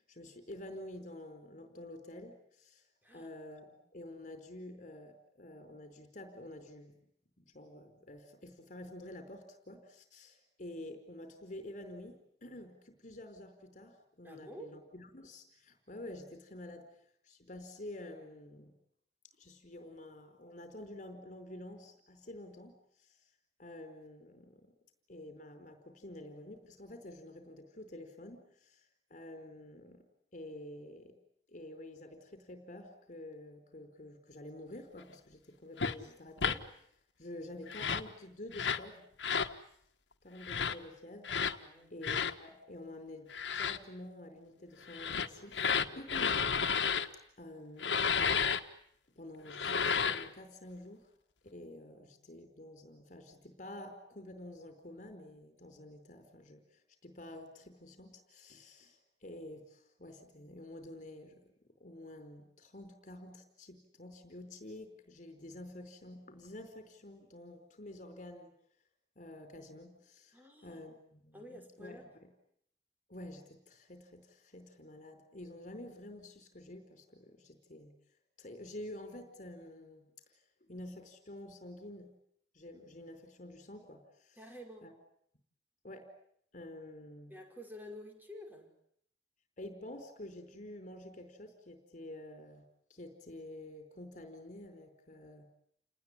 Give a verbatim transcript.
Je me suis évanouie dans, dans l'hôtel euh, et on a dû, euh, euh, on a dû taper, on a dû genre euh, il faut faire effondrer la porte quoi. Et on m'a trouvée évanouie. Que plusieurs heures plus tard, on a Ah appelé bon? l'ambulance. Ouais ouais, j'étais très malade. Je suis passée, euh, je suis, on m'a, on a attendu l'am- l'ambulance assez longtemps. Euh, et ma, ma copine, elle est revenue parce qu'en fait, je ne répondais plus au téléphone. Euh, et, et oui, ils avaient très très peur que, que, que, que j'allais mourir, quoi, parce que j'étais complètement déshydratée. Je- J'avais quarante-deux de fièvre, quarante-deux degrés de fièvre, et, et on m'a emmené directement à l'unité de soins intensifs euh, pendant quatre cinq jours. Et euh, j'étais dans un, enfin, j'étais pas complètement dans un coma, mais dans un état, enfin, je n'étais pas très consciente. Et pff, ouais, c'était, et on m'a donné je- au moins trente ou quarante types d'antibiotiques. J'ai eu des infections, des infections dans tous mes organes, euh, quasiment. Euh, Ah oui, à ce ouais, point-là. ouais. Ouais, j'étais très, très, très, très malade. Et ils n'ont jamais vraiment su ce que j'ai eu parce que j'étais très... J'ai eu en fait euh, une infection sanguine. J'ai j'ai une infection du sang, quoi. Carrément. Ouais. Ouais. Euh, Mais à cause de la nourriture? bah, ils pensent que j'ai dû manger quelque chose qui était, euh, qui était contaminé avec, euh,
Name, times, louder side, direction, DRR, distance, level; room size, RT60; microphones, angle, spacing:
voice 1, 0.0-2.9 3.1-7.0 7.4-16.9 17.2-18.7 19.4-23.3 23.6-24.7 25.1-28.8 29.1-30.1 30.3-31.1 31.5-36.9 37.2-39.1 40.2-41.6 41.9-46.5 47.4-48.1 49.1-51.1 51.4-61.4 61.8-68.5 69.2-72.3 73.1-77.9 78.4-80.4 80.7-82.1 82.5-84.4 84.8-84.9 85.8-86.1 86.5-87.3 89.6-92.6 92.9-95.5, left 1 dB, 45° left, 7 dB, 4.8 m, -49 dB
voice 2, 14.2-14.8 41.6-41.9 70.3-70.8 71.3-72.1 84.4-85.0 87.3-88.7, equal, 10° right, 2 dB, 5.2 m, -50 dB
sound 1, 35.8-35.9 36.4-36.6 37.7-38.1 38.5-38.8 39.2-39.5 40.4-40.7 41.2-41.6 42.0-42.3 43.3-43.8 44.9-47.1 47.8-48.6 49.5-50.3, left 6 dB, 90° left, 1.5 m, -32 dB
29.5 x 20.0 x 10.0 m, 0.69 s
head